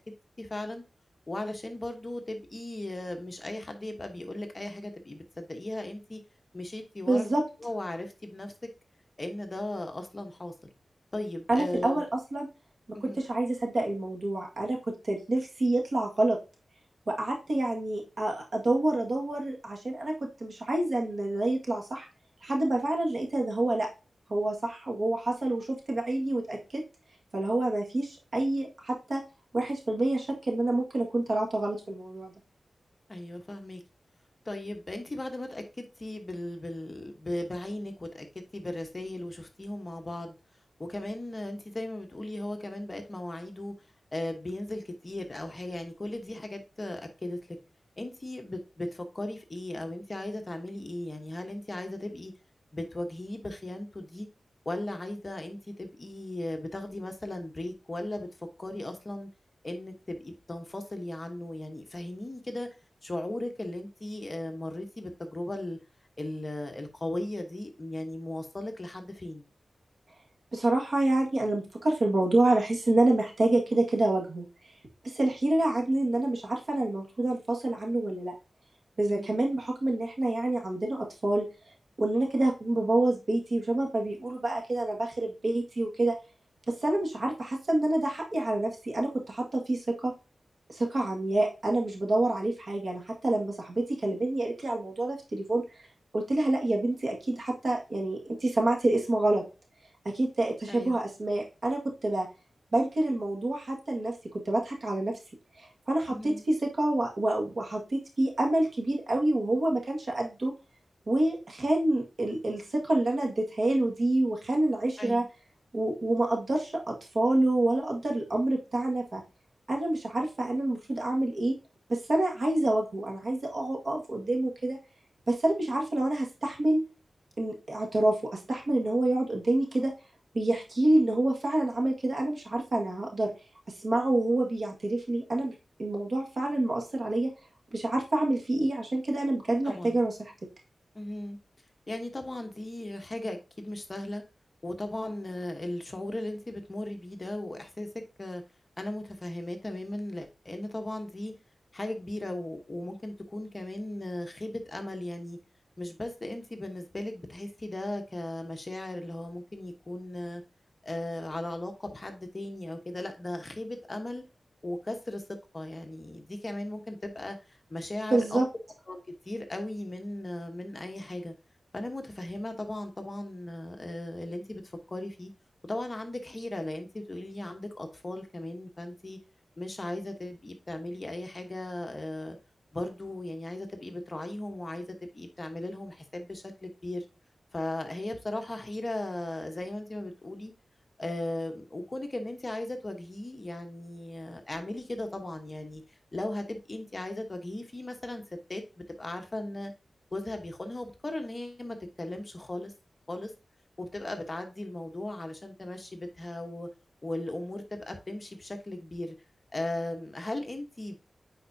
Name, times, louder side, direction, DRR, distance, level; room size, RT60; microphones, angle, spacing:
voice 1, 0.4-0.8 1.3-6.2 6.5-7.3 7.6-8.5 9.2-10.7 11.1-12.0 12.9-13.2 33.1-33.8 34.4-38.3 38.5-40.4 40.8-43.7 44.1-47.4 48.0-52.3 52.7-54.3 54.6-58.3 58.6-59.3 59.6-62.7 63.0-65.8 66.2-69.5 79.1-79.3 100.7-101.0 106.1-106.4 115.0-115.2 139.6-140.0 140.9-141.4 141.9-144.2 144.6-147.9 148.2-148.4 148.8-151.3 151.7-155.4 155.8-160.4 160.8-164.2 164.6-165.2 165.5-168.4 168.9-169.0 169.2-171.3 171.7-174.6 174.9-175.3 175.7-179.2 179.6-182.4 182.7-184.9 185.1-187.0 187.5-190.5 191.0-195.8 196.1-198.2 198.5-199.7 200.1-202.7 203.1-203.3 203.8-206.7 207.0-209.1 209.5-211.0, left 1 dB, 30° left, 5 dB, 1.1 m, -37 dB
voice 2, 7.1-7.4 11.5-12.5 13.0-16.4 17.1-22.1 22.4-23.9 24.3-26.8 27.3-29.2 29.5-32.3 70.5-74.4 75.0-78.3 79.0-81.5 82.0-86.2 86.7-90.1 90.7-95.6 96.1-99.4 100.1-102.3 102.7-104.1 104.5-105.2 105.6-110.5 111.1-115.2 115.7-119.2 119.7-121.5 121.9-124.8 125.3-126.8 127.4-129.9 130.3-133.3 133.8-135.5 135.8-137.3 137.7-140.3 168.1-168.5, right 2 dB, 60° right, 0 dB, 1.8 m, -27 dB
9.3 x 4.3 x 2.7 m, 0.30 s
wide cardioid pair, 100°, 0 cm